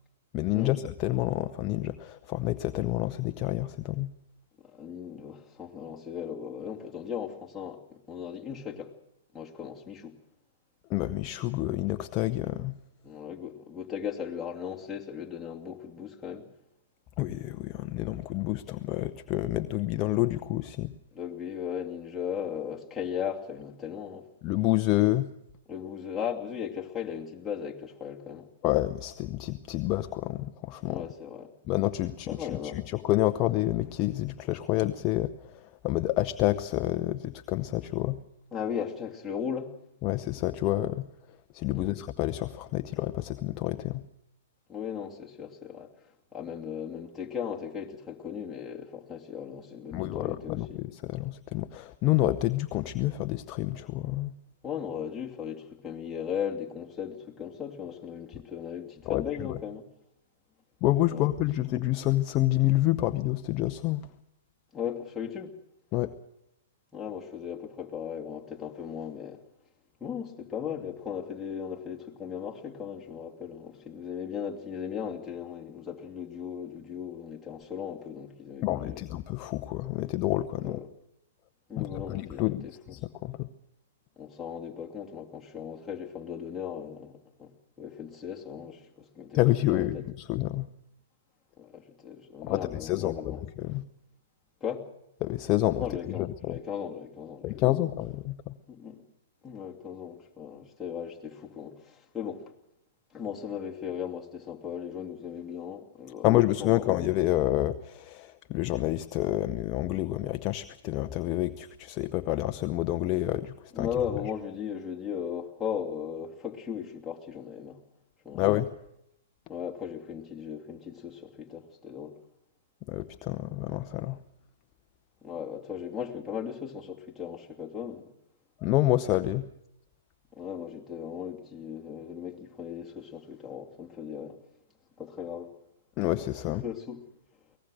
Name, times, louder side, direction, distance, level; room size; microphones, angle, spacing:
voice 1, 0.3-4.1 10.9-12.8 17.2-20.9 24.4-25.3 28.6-31.0 31.7-38.2 40.0-41.1 41.5-44.0 49.9-54.3 59.1-59.6 60.8-64.0 65.9-66.1 78.6-80.8 81.8-83.5 89.3-90.7 92.4-93.8 95.2-95.9 96.2-96.6 97.4-98.5 106.2-113.9 118.3-118.7 122.9-124.2 128.6-129.5 136.0-136.6, left 15 dB, 35° left, 0.8 m, -28 dB
voice 2, 4.6-8.9 9.3-10.2 13.0-16.5 21.1-24.2 25.7-28.4 30.8-31.5 32.3-32.9 38.5-39.7 41.7-41.9 44.7-45.9 46.3-50.8 54.6-59.9 61.1-61.2 64.7-65.5 66.9-69.4 70.0-79.0 80.6-80.8 81.7-82.7 84.2-87.1 87.4-89.4 89.7-90.0 91.6-93.4 94.6-94.9 95.8-97.8 98.7-99.0 99.4-102.4 103.1-106.9 113.7-117.8 118.2-118.4 119.5-122.2 125.2-128.1 130.3-134.4 135.0-135.5 136.5-137.0, left 8 dB, 10° left, 2.7 m, -37 dB
22.5 x 19.5 x 6.5 m
hypercardioid pair, 125°, 0 cm